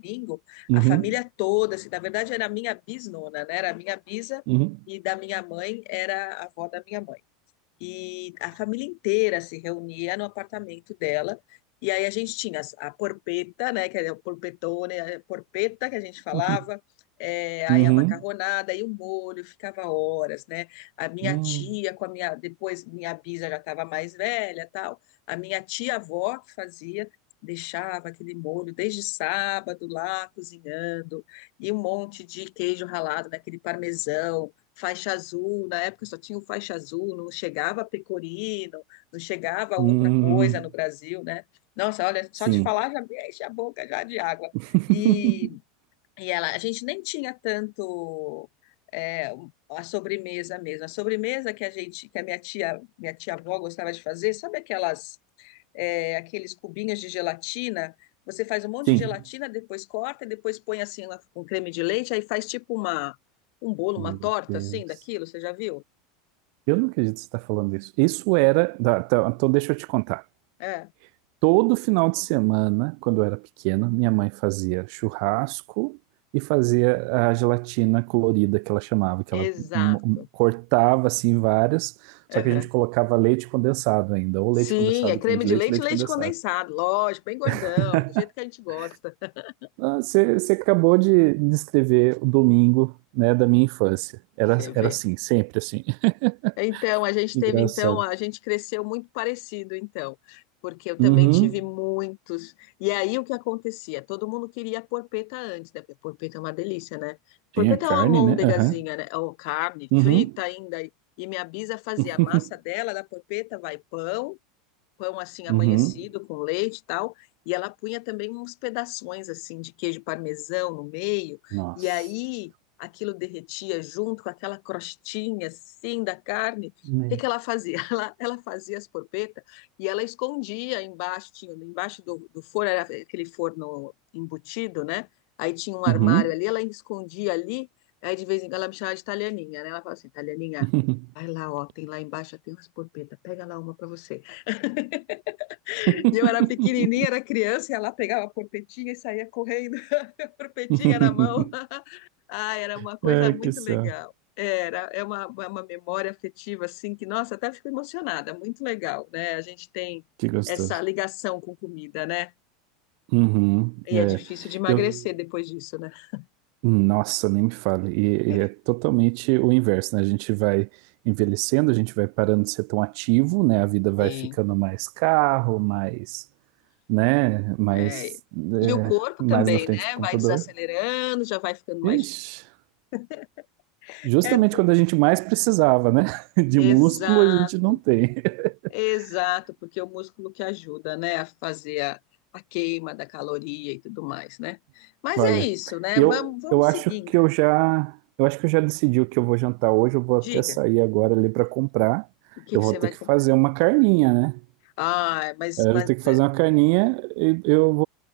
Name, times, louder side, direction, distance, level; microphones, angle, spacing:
voice 1, 0.0-4.4 4.9-7.2 7.8-11.4 11.8-16.8 17.2-25.0 25.3-27.1 27.4-34.5 34.8-41.4 41.8-44.5 44.9-45.6 46.2-48.5 48.9-57.9 58.3-63.2 63.6-65.8 70.6-70.9 79.3-80.3 82.3-82.7 84.6-89.5 94.6-95.0 96.6-107.2 107.6-110.9 111.2-114.4 115.0-117.1 117.4-122.5 122.8-126.7 127.1-135.1 135.4-137.7 138.0-140.7 141.2-154.1 154.4-160.0 160.5-162.3 163.9-166.2 168.3-168.5 174.0-174.4 177.7-178.2 178.6-182.1 182.9-183.3 183.8-184.7 186.6-187.8 188.7-192.0 192.3-197.1 200.2-200.6 202.4-203.1 204.8-206.2, left 34 dB, 60° left, 4.8 m, -30 dB
voice 2, 0.7-1.1 4.5-4.8 16.3-16.6 17.7-18.2 21.2-21.7 39.8-40.6 42.5-42.7 44.7-45.4 58.9-59.2 64.0-64.2 64.5-64.7 66.7-70.2 71.4-76.0 76.3-79.5 79.7-81.9 82.3-86.3 87.5-88.1 88.8-88.9 89.8-94.1 94.4-96.5 97.3-98.0 101.0-101.5 107.6-108.7 109.9-110.3 112.0-112.4 115.5-116.0 121.5-121.8 126.9-127.2 135.9-136.3 140.6-141.0 145.9-146.9 150.7-151.4 153.0-153.9 160.2-160.7 163.1-164.2 164.7-164.9 166.6-170.7 171.0-176.2 176.9-178.0 178.3-178.9 179.2-180.4 181.8-182.4 184.0-188.5 195.2-195.4 196.0-196.3 196.5-202.0 202.5-204.4 205.6-207.9, right 40 dB or more, 60° right, 2.8 m, -21 dB
supercardioid pair, 140°, 2 cm